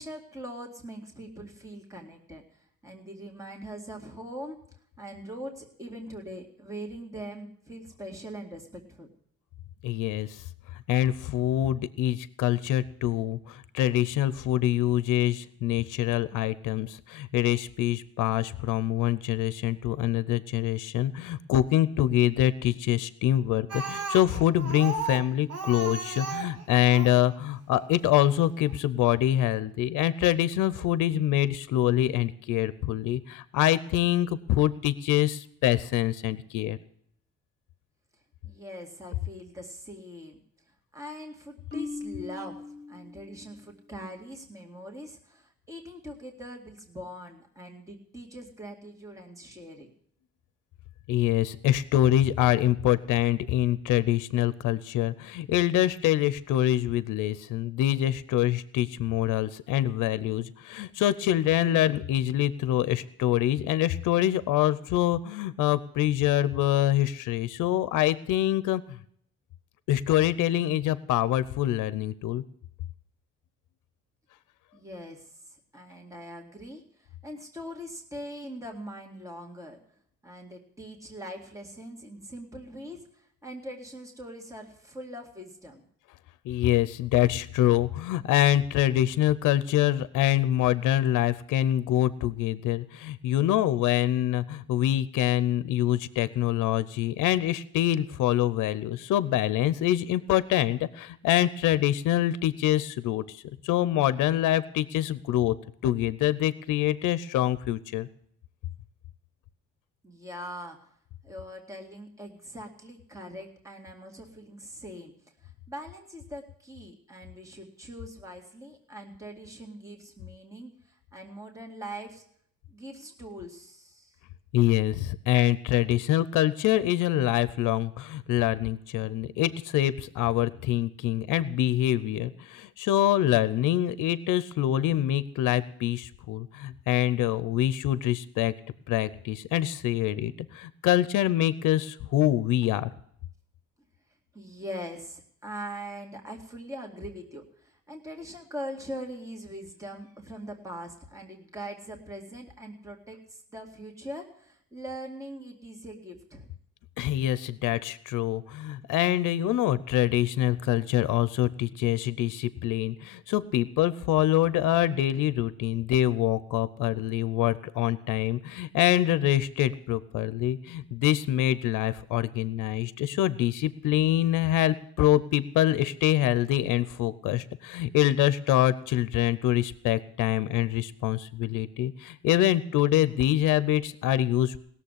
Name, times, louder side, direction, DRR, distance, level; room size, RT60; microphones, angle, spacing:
voice 1, 0.0-9.1 38.4-40.4 40.9-42.6 42.9-49.9 74.7-79.8 80.2-85.9 110.0-110.8 111.2-115.1 115.4-122.2 122.7-124.2 144.3-156.5, equal, 10° right, 2 dB, 2.2 m, -42 dB
voice 2, 9.8-10.4 10.7-36.8 51.1-68.8 69.9-72.4 86.4-105.5 105.8-108.1 124.5-138.5 138.9-142.9 157.0-184.6, left 13 dB, 85° left, 15 dB, 0.7 m, -25 dB
Speech, 23.7-27.2 28.2-28.3 28.7-28.8 29.0-29.1, right 4 dB, 55° right, 2.0 m, -34 dB
Marimba xylophone, 41.7-43.7, left 4 dB, 35° left, 1.5 m, -39 dB
17.5 x 7.1 x 9.9 m, 0.66 s
cardioid pair, 90°, 30 cm